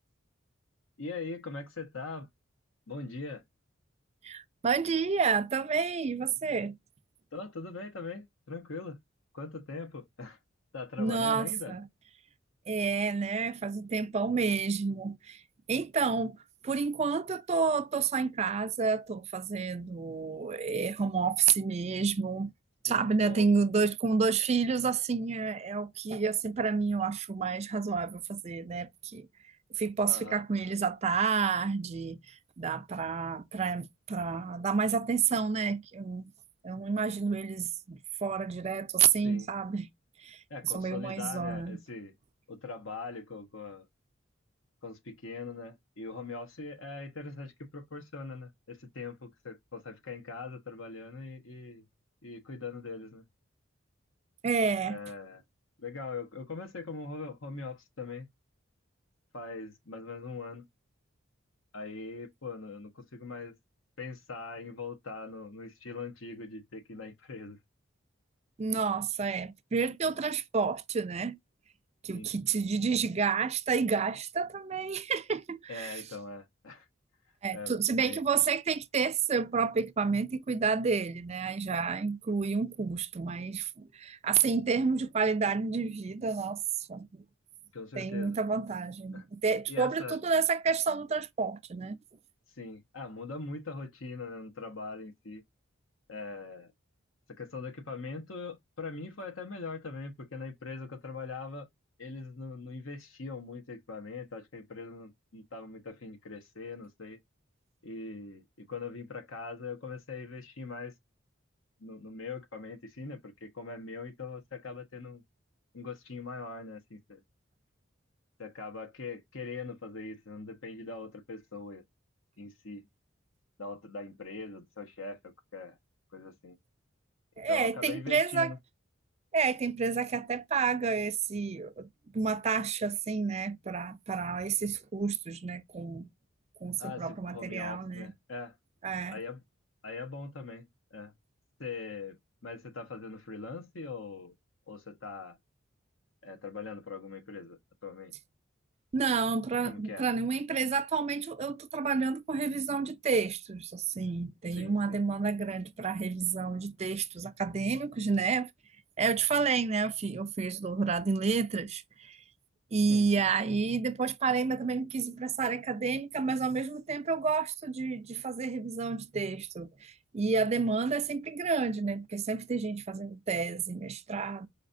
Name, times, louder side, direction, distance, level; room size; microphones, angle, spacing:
voice 1, 1.0-2.3 2.9-3.4 7.3-9.0 9.3-10.4 10.7-11.8 22.9-23.5 30.1-30.4 39.2-39.5 40.5-42.1 42.5-43.8 44.8-51.8 52.2-53.2 54.9-55.4 55.8-58.3 59.3-60.7 61.7-63.6 64.0-67.6 72.1-72.3 75.7-76.9 77.5-78.2 87.7-88.4 89.1-89.3 89.7-90.2 92.6-95.4 96.1-96.7 97.4-101.7 102.0-107.2 107.8-110.9 111.8-115.2 115.7-117.2 118.4-121.8 122.4-122.9 123.6-125.8 126.1-126.6 127.5-128.6 136.8-138.5 139.1-139.4 139.8-141.1 141.6-144.3 144.7-145.4 146.2-148.1 149.6-150.1 154.6-155.0 162.9-163.2, left 4 dB, 80° left, 1.1 m, -41 dB
voice 2, 4.2-6.8 11.0-11.8 12.7-15.4 15.7-16.4 16.6-22.5 22.8-29.3 29.7-36.3 36.6-39.9 40.2-41.8 54.4-55.0 68.6-71.4 72.0-76.0 77.4-87.1 87.9-92.0 127.4-128.5 129.3-131.9 132.1-136.1 136.6-138.1 138.8-139.1 148.9-158.5 159.0-162.2 162.7-174.5, right 5 dB, 30° right, 0.4 m, -30 dB
5.0 x 2.7 x 2.6 m
head